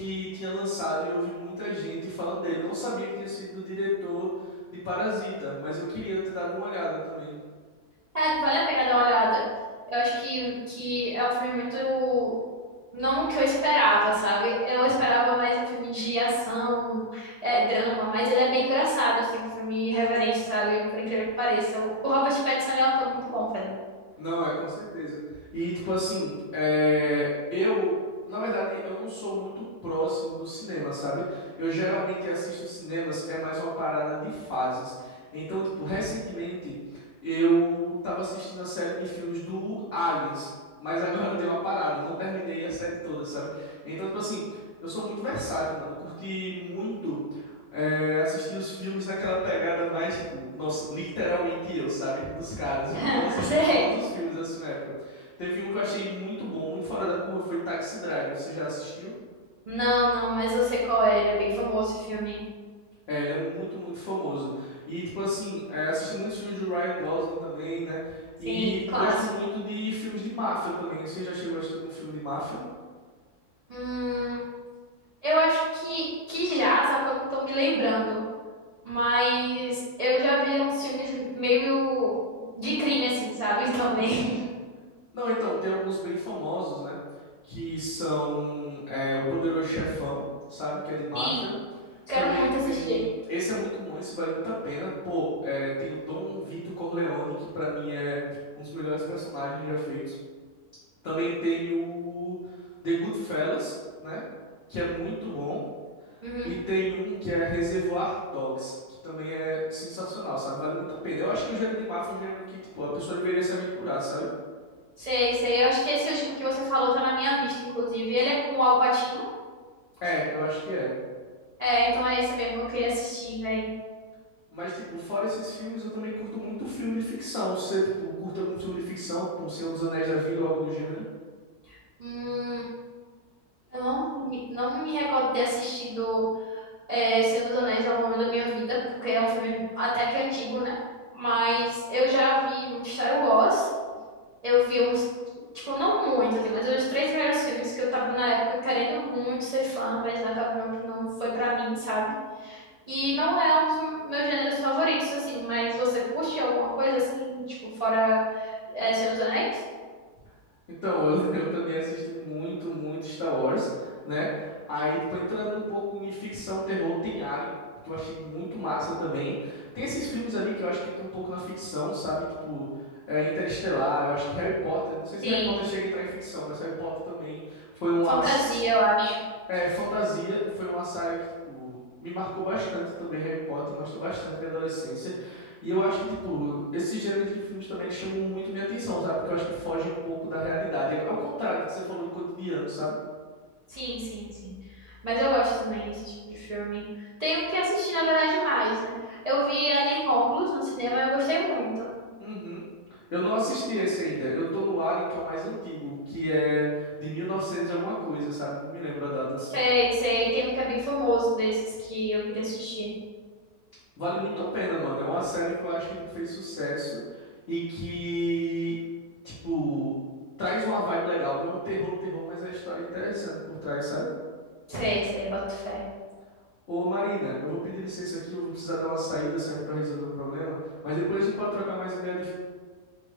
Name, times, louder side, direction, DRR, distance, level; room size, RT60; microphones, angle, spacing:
voice 1, 0.0-7.3 24.2-27.9 28.3-40.5 40.8-59.1 63.1-72.6 83.9-84.2 85.1-87.0 87.4-90.2 90.5-91.5 92.1-98.2 98.5-100.2 101.0-103.7 104.0-104.2 104.7-105.6 106.4-108.7 109.0-114.3 120.0-120.9 124.5-131.0 160.8-167.5 167.8-178.6 179.5-181.2 181.4-192.9 202.2-202.6 203.1-209.6 214.0-218.7 219.2-219.9 220.4-224.0 226.7-232.3, equal, 50° left, -9 dB, 0.9 m, -30 dB
voice 2, 8.1-9.4 9.9-12.4 12.9-23.7 52.9-53.9 59.7-62.4 68.4-69.1 73.7-74.4 75.2-78.2 78.8-82.2 82.6-84.5 91.1-91.4 92.1-93.0 106.2-106.5 115.0-119.3 121.6-123.7 131.7-132.7 133.7-140.7 141.1-143.7 144.4-145.0 145.6-152.6 152.9-157.4 157.8-159.6 175.2-175.6 178.1-179.1 193.7-194.5 194.8-201.9 209.5-212.9 224.7-225.8, equal, 75° right, -10 dB, 0.3 m, -26 dB
3.6 x 2.2 x 3.2 m, 1.5 s
omnidirectional pair, 1.6 m